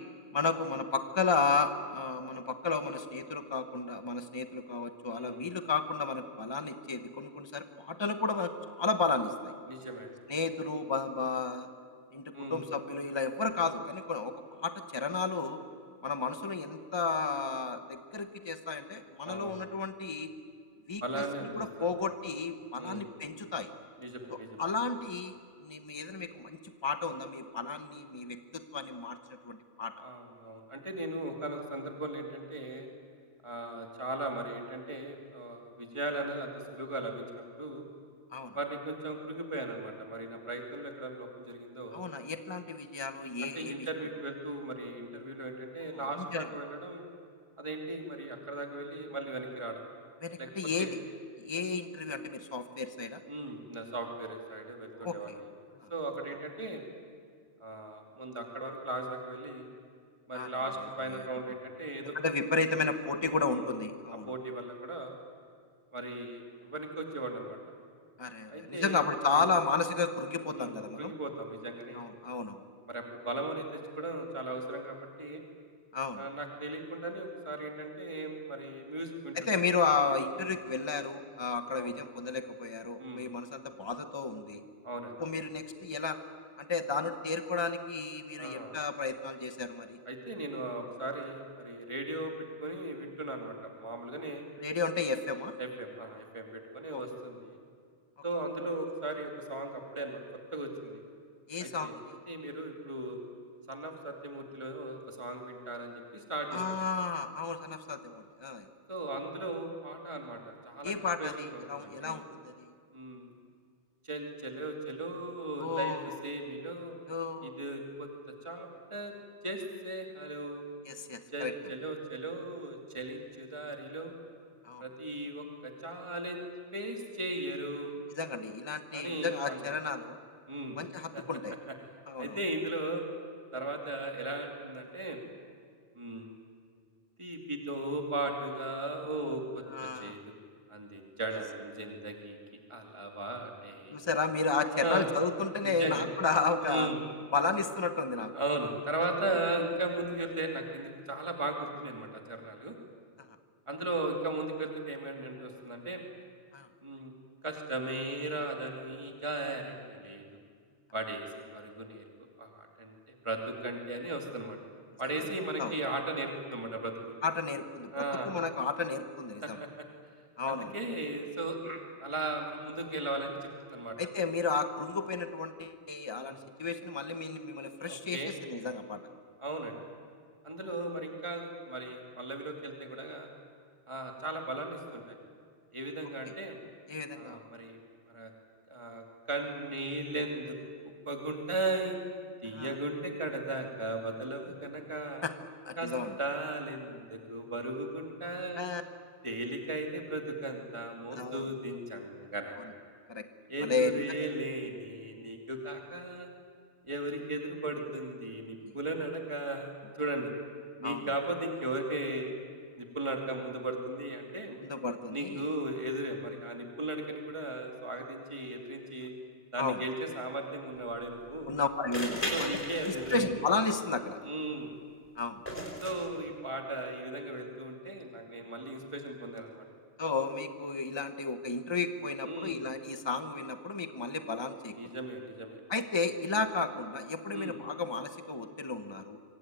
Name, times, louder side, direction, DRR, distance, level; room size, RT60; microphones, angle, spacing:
voice 1, 0.3-9.5 10.3-11.7 12.1-15.6 16.0-20.3 20.9-21.2 21.5-23.7 24.3-29.2 29.4-29.9 38.3-38.6 41.9-43.9 45.9-46.5 50.2-51.0 51.4-53.2 55.0-55.2 55.8-55.9 60.3-60.5 61.1-61.2 62.1-64.3 68.2-71.1 71.9-72.6 75.9-76.2 79.3-84.6 85.2-86.2 86.6-90.0 94.6-95.5 96.9-97.0 101.5-102.2 106.5-108.7 110.8-112.7 115.6-116.2 117.1-117.6 120.9-121.5 124.6-124.8 128.2-130.2 130.8-131.5 132.1-132.4 139.7-140.2 143.9-146.9 147.3-148.3 149.3-149.4 156.5-156.7 165.6-165.8 167.2-169.6 170.4-170.7 174.0-179.0 186.9-187.5 192.5-192.7 195.2-195.3 195.6-196.1 198.2-198.8 201.1-201.4 203.1-203.3 203.6-204.2 208.6-208.7 210.8-211.1 214.6-215.4 219.6-219.8 221.5-222.5 222.9-224.2 225.2-225.4 230.0-234.7 235.7-239.2, left 4 dB, 25° left, 9 dB, 1.2 m, -33 dB
voice 2, 5.1-5.4 9.7-10.1 12.3-12.6 19.2-19.7 21.0-21.6 22.8-23.1 24.0-24.6 30.0-32.9 33.4-37.8 38.5-42.0 43.4-47.0 47.6-49.8 50.4-50.5 50.8-50.9 53.3-55.5 55.9-56.8 57.6-59.7 60.3-62.5 64.3-65.2 65.9-67.6 68.5-69.5 70.5-72.1 72.9-75.4 76.2-79.6 81.8-81.9 83.0-83.2 84.8-85.2 88.4-88.8 90.1-92.3 92.6-94.4 95.6-97.6 98.2-100.2 100.5-101.0 101.6-102.0 102.3-103.2 103.7-106.9 108.9-112.2 112.9-113.3 114.0-115.9 116.2-117.0 117.4-118.1 118.4-119.2 119.4-120.6 121.3-124.2 124.8-127.9 128.9-129.7 130.5-130.8 131.1-131.2 132.2-133.0 133.5-135.2 135.9-136.3 137.2-140.3 140.7-142.4 142.7-144.0 144.7-145.1 145.6-146.0 146.6-147.0 148.3-152.7 153.7-156.0 156.8-157.1 157.4-160.2 160.9-164.6 165.0-167.1 167.9-168.4 169.4-169.7 170.4-174.0 176.2-176.4 177.9-178.3 179.4-179.8 180.4-183.3 183.9-185.2 185.7-186.6 187.1-187.8 188.1-188.3 188.7-190.6 191.1-191.9 192.4-195.2 195.8-195.9 196.2-198.6 199.2-202.5 203.5-206.3 206.9-209.7 210.0-210.3 210.8-212.3 212.8-214.6 215.1-219.1 219.5-221.5 222.3-223.3 224.2-224.7 225.8-229.7 232.2-232.6 234.8-235.6 237.3-237.5, right 2 dB, 25° right, 2 dB, 2.7 m, -37 dB
sound 1, 220.8-220.9 221.9-223.4 225.5-225.9, equal, 45° left, 5.9 m, -36 dB
26.0 x 24.0 x 9.2 m, 2.1 s
omnidirectional pair, 1.2 m